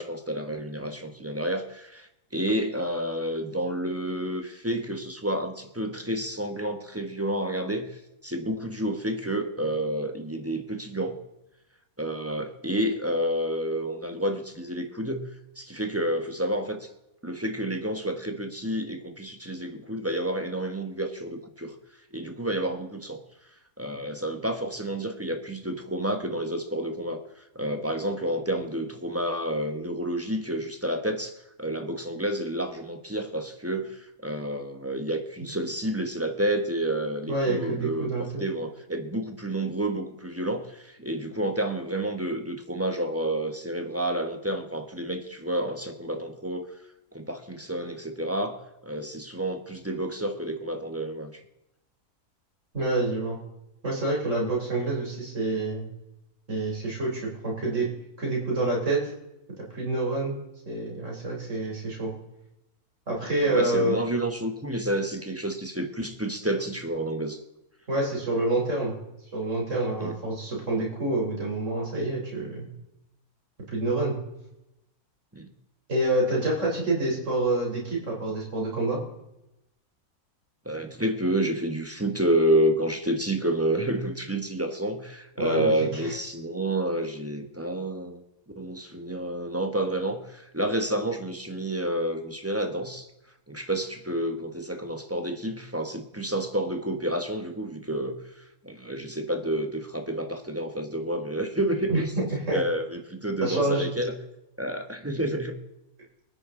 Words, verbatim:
je pense que tu as la rémunération qui vient derrière. Et euh, dans le fait que ce soit un petit peu très sanglant, très violent à regarder, c'est beaucoup dû au fait qu'il euh, y ait des petits gants. Euh, et euh, on a le droit d'utiliser les coudes, ce qui fait qu'il faut savoir en fait le fait que les gants soient très petits et qu'on puisse utiliser les coudes, va y avoir énormément d'ouverture, de coupures, et du coup va y avoir beaucoup de sang. Euh, ça ne veut pas forcément dire qu'il y a plus de trauma que dans les autres sports de combat. Euh, par exemple, en termes de trauma euh, neurologique, juste à la tête, euh, la boxe anglaise est largement pire parce que euh, il n'y a qu'une seule cible et c'est la tête, et euh, les ouais, coups de portée vont être beaucoup plus nombreux, beaucoup plus violents. Et du coup, en termes vraiment de, de trauma genre euh, cérébral à long terme, enfin, tous les mecs, tu vois, anciens combattants pro, qui ont Parkinson, et cetera, euh, c'est souvent plus des boxeurs que des combattants de M M A. Ouais, je vois. Ouais, c'est vrai que la boxe anglaise aussi, c'est et c'est chaud. Tu prends que des, que des coups dans la tête, t'as plus de neurones. C'est ouais, c'est vrai que c'est c'est chaud. Après, ouais, c'est euh... moins violent sur le coup, mais ça, c'est quelque chose qui se fait plus petit à petit, tu vois, en anglaise. Ouais, c'est sur le long terme. Sur le long terme, à force de se prendre des coups, au bout d'un moment, ça y est, tu n'as plus de neurones. Mm. Et euh, tu as déjà pratiqué des sports euh, d'équipe à part des sports de combat? Euh, très peu, j'ai fait du foot euh, quand j'étais petit, comme, euh, comme tous les petits garçons. Ouais, euh, mais sinon, euh, j'ai pas dans mon souvenir, euh, non, pas vraiment. Là, récemment, je me suis mis, euh, je me suis mis à la danse. Donc, je sais pas si tu peux compter ça comme un sport d'équipe. Enfin, c'est plus un sport de coopération, du coup, vu que euh, j'essaie pas de, de frapper ma partenaire en face de moi, mais, euh, mais plutôt de danser avec elle. Euh,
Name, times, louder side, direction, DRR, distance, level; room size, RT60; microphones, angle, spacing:
voice 1, 0.0-11.2 12.0-15.3 15.6-16.9 17.2-21.7 22.1-23.2 23.8-31.3 31.6-38.1 38.4-46.7 47.1-51.3 63.4-67.4 70.0-70.2 75.3-75.5 80.6-88.2 88.5-93.1 93.5-102.1 102.5-104.1 104.6-105.6, right 1 dB, 10° right, 5 dB, 1.0 m, -29 dB
voice 2, 37.3-38.4 52.7-53.4 53.8-55.8 56.5-57.9 58.2-59.0 59.7-60.4 60.7-62.1 63.1-64.0 67.9-68.9 69.3-72.7 73.7-74.1 75.9-79.0 85.4-85.7 86.0-86.1 101.9-102.0 102.5-102.6 103.4-103.9, right 2 dB, 55° right, -2 dB, 4.1 m, -27 dB
21.5 x 9.8 x 3.7 m, 0.89 s
omnidirectional pair, 1.6 m